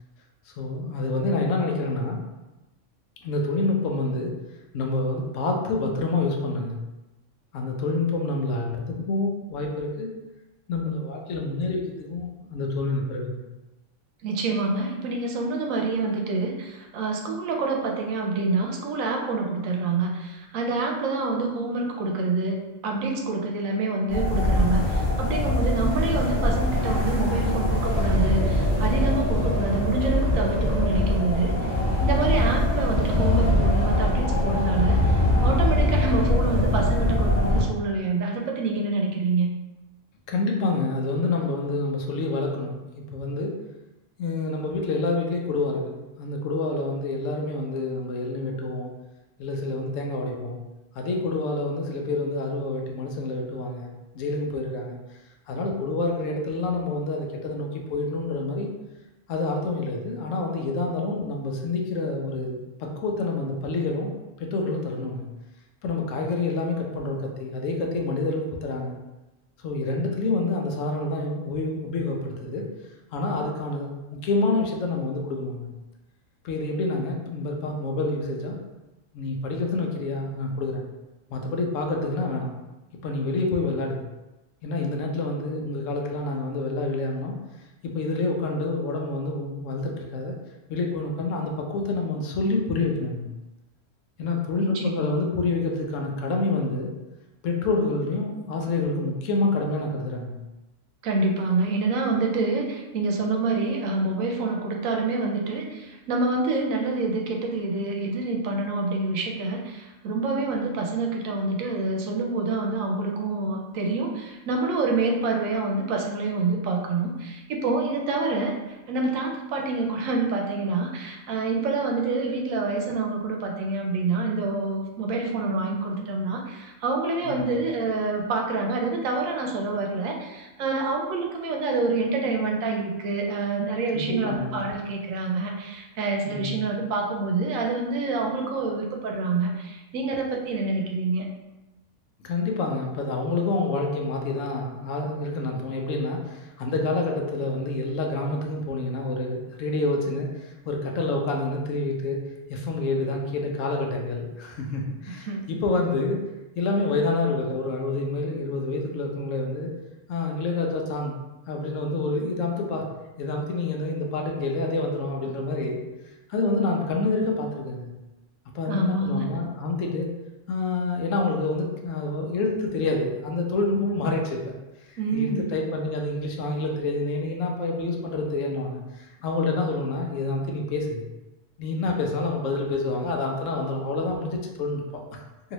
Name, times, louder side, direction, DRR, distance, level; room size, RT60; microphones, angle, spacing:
voice 1, 0.5-2.2 3.2-4.3 4.7-6.8 7.5-10.1 10.7-13.5 40.3-43.6 44.2-48.9 49.4-50.6 51.0-55.0 55.5-58.7 59.3-64.1 64.4-65.2 65.8-69.0 69.6-72.6 73.1-73.9 74.2-75.7 76.4-78.6 79.1-80.8 81.3-82.5 83.0-84.0 84.6-87.3 87.8-90.3 90.7-93.2 94.2-96.9 97.4-100.3 127.2-127.6 133.9-134.6 136.2-136.6 142.2-152.2 152.5-156.2 156.6-159.7 160.1-161.2 161.5-162.9 163.2-165.8 166.3-167.9 168.5-170.1 170.5-174.5 174.9-181.0 181.6-185.2, left 2 dB, 75° left, 1 dB, 0.9 m, -27 dB
voice 2, 14.2-31.7 32.0-39.5 94.6-94.9 101.0-141.3 155.3-155.5 168.7-169.3 175.0-175.5, right 3 dB, 80° right, 1 dB, 1.0 m, -27 dB
sound 1, 24.1-37.6, left 1 dB, 40° left, 1.1 m, -22 dB
2.7 x 2.7 x 3.0 m, 1.0 s
omnidirectional pair, 1.4 m